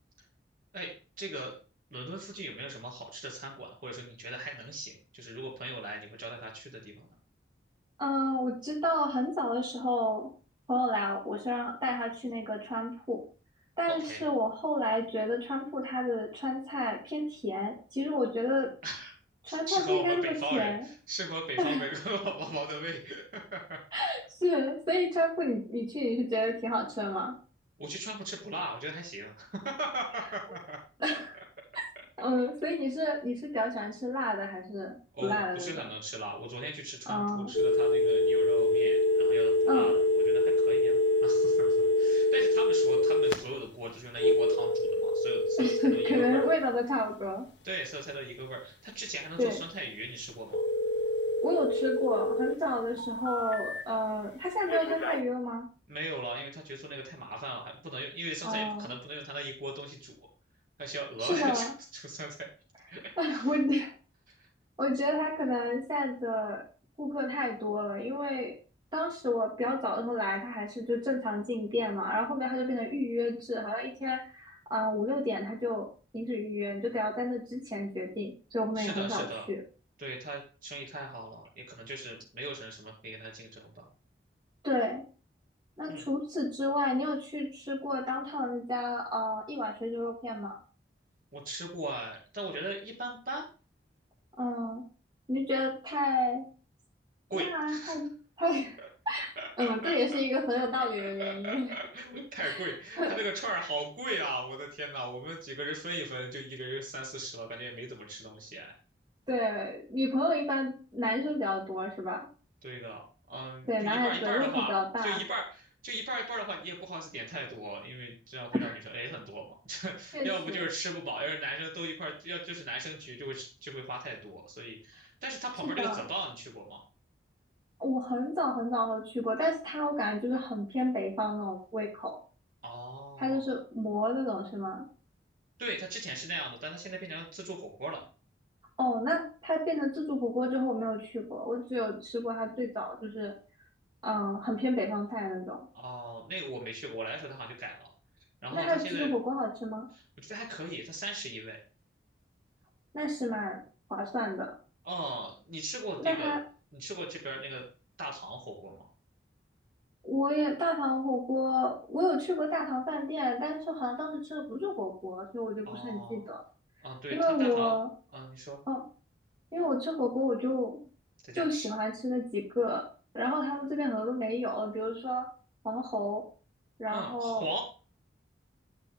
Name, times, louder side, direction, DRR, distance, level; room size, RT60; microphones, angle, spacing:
voice 1, 1.2-1.5 1.9-7.2 13.9-14.2 18.8-19.1 19.5-23.8 27.8-30.8 32.0-32.1 35.1-46.4 47.6-50.6 55.9-60.2 60.8-62.5 62.9-63.5 64.4-64.5 78.8-79.5 80.0-83.9 85.9-86.1 91.3-93.5 97.3-98.0 99.4-100.2 100.8-100.9 101.2-108.7 112.6-113.0 113.3-126.8 132.6-133.4 135.6-138.0 145.7-147.9 148.4-149.1 150.2-151.6 154.8-156.4 156.7-157.7 158.0-158.9 165.7-166.2 166.8-167.7 168.1-168.6 171.3-171.7 176.9-177.6, right 1 dB, 50° right, 0 dB, 2.4 m, -38 dB
voice 2, 8.0-10.3 10.7-13.2 13.8-18.7 19.4-20.9 21.6-21.9 23.9-27.3 31.0-31.4 31.7-31.8 32.2-35.7 37.1-37.5 39.7-39.9 45.6-47.4 49.4-49.6 51.4-55.7 58.4-58.9 61.2-61.7 63.2-63.9 64.8-66.6 67.0-68.5 68.9-75.9 76.1-79.6 84.6-85.0 85.8-90.6 94.4-94.8 95.3-96.5 97.3-98.1 98.4-98.8 99.1-99.3 99.6-101.7 102.4-102.6 103.0-103.2 109.3-112.3 113.7-115.2 118.5-118.8 120.1-120.6 125.6-126.0 127.8-132.2 133.2-134.9 138.8-143.3 144.0-145.6 148.5-149.9 152.9-153.6 153.9-154.5 156.0-156.4 160.0-166.4 167.1-167.9 168.7-168.8 169.5-170.8 171.3-172.8 173.1-175.3 175.6-176.2 176.8-177.5, left 1 dB, 25° right, -3 dB, 2.3 m, -31 dB
sound 1, 37.5-43.3 44.2-46.5 50.5-52.5 53.0-53.8 54.7-55.2, left 1 dB, 85° left, 1.0 m, -26 dB
10.5 x 6.0 x 3.6 m, 0.35 s
head